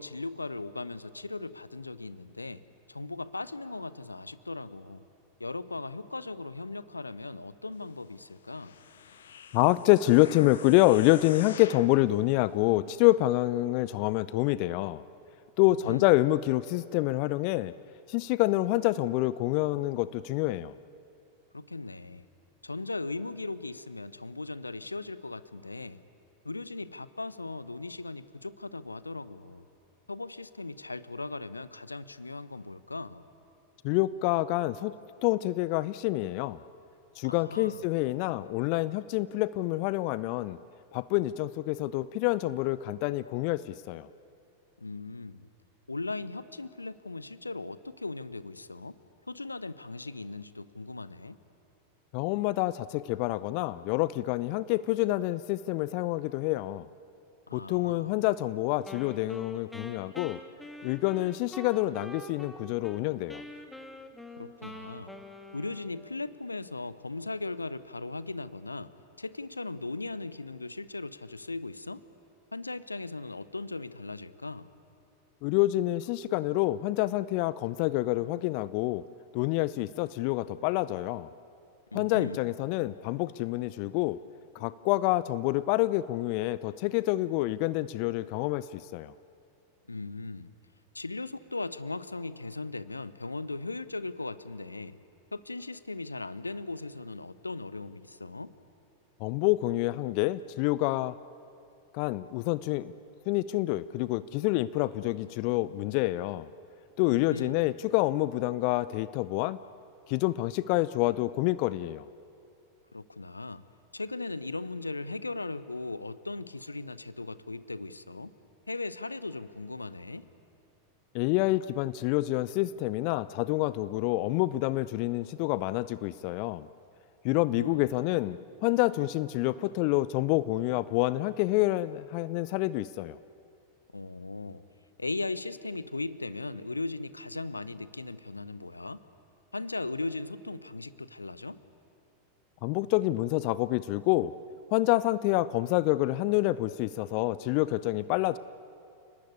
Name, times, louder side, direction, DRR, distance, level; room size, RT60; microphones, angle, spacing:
voice 1, 0.0-2.6 2.9-5.1 5.4-8.7 15.6-16.0 21.5-22.2 22.6-26.0 26.4-29.6 30.1-33.2 37.3-37.8 44.8-45.5 45.9-49.0 49.3-51.4 57.5-58.1 64.4-65.1 65.5-68.9 69.2-72.0 72.5-74.7 81.9-82.5 89.9-90.5 90.9-95.0 95.3-98.6 107.1-107.7 112.9-113.6 113.9-118.3 118.7-120.3 127.3-127.9 133.9-134.6 135.0-139.0 139.5-141.6, left 3 dB, 80° left, 16 dB, 0.8 m, -38 dB
sound 1, 8.4-12.0 12.6-12.7, left 8 dB, 65° left, 1.3 m, -46 dB
voice 2, 9.5-15.0 15.6-17.7 18.1-20.7 33.8-34.9 35.2-36.6 37.2-40.6 40.9-44.1 52.1-56.9 57.5-60.4 60.8-63.4 75.4-79.0 79.3-81.3 81.9-84.2 84.5-89.1 99.2-101.2 101.9-102.9 103.3-106.5 107.0-109.6 110.1-112.1 121.1-126.7 127.2-133.2 142.6-144.3 144.7-148.4, left 17 dB, 45° left, 17 dB, 0.5 m, -27 dB
Wind instrument woodwind instrument, 58.8-63.0 63.3-66.2, left 1 dB, 5° left, 2.0 m, -45 dB
30.0 x 18.0 x 9.7 m, 2.6 s
figure-of-eight pair, 90°, 0 cm